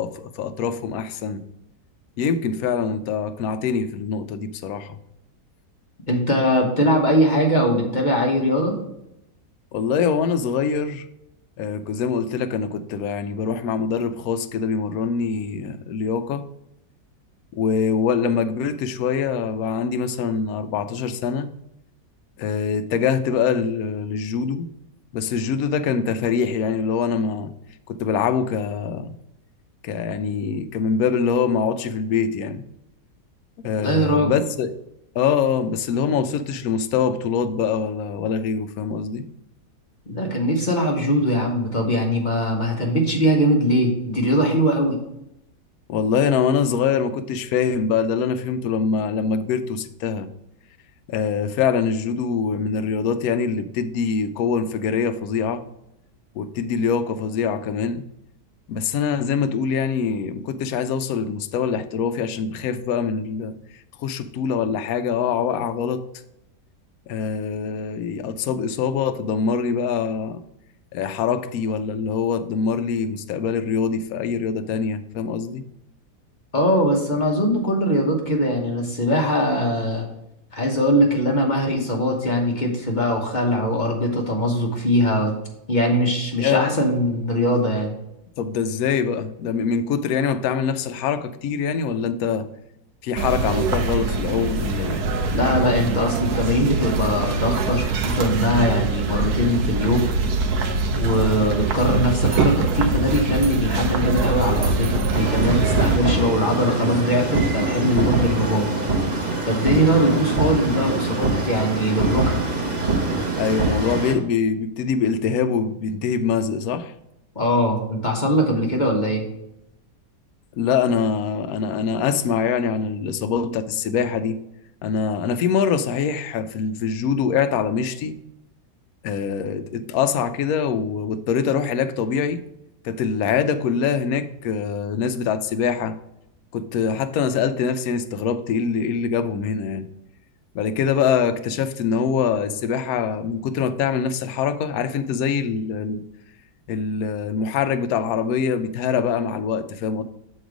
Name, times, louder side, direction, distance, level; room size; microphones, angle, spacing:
voice 1, 0.0-1.4 2.2-4.9 9.7-11.0 11.6-16.4 17.5-21.5 22.4-24.7 25.1-27.5 27.9-29.1 29.8-32.6 33.6-34.7 35.1-39.3 45.9-50.3 51.1-55.6 56.4-58.0 58.7-63.6 64.0-66.0 67.1-70.4 70.9-75.6 86.4-86.8 88.4-92.5 93.0-95.0 110.1-110.5 113.4-116.9 120.6-124.4 124.8-128.2 129.0-132.4 132.8-136.0 136.5-139.9 140.5-146.0 146.7-150.0, left 6 dB, 70° left, 0.9 m, -24 dB
voice 2, 6.1-8.8 33.8-34.4 40.1-45.0 76.5-80.1 80.5-85.3 85.7-87.9 95.3-100.1 100.9-108.7 109.5-112.4 117.3-119.3, equal, 30° left, 1.0 m, -21 dB
sound 1, 93.2-106.0, right 3 dB, 70° right, 1.1 m, -23 dB
sound 2, 105.1-114.1, right 2 dB, 30° right, 1.0 m, -24 dB
6.5 x 4.3 x 5.0 m
omnidirectional pair, 1.8 m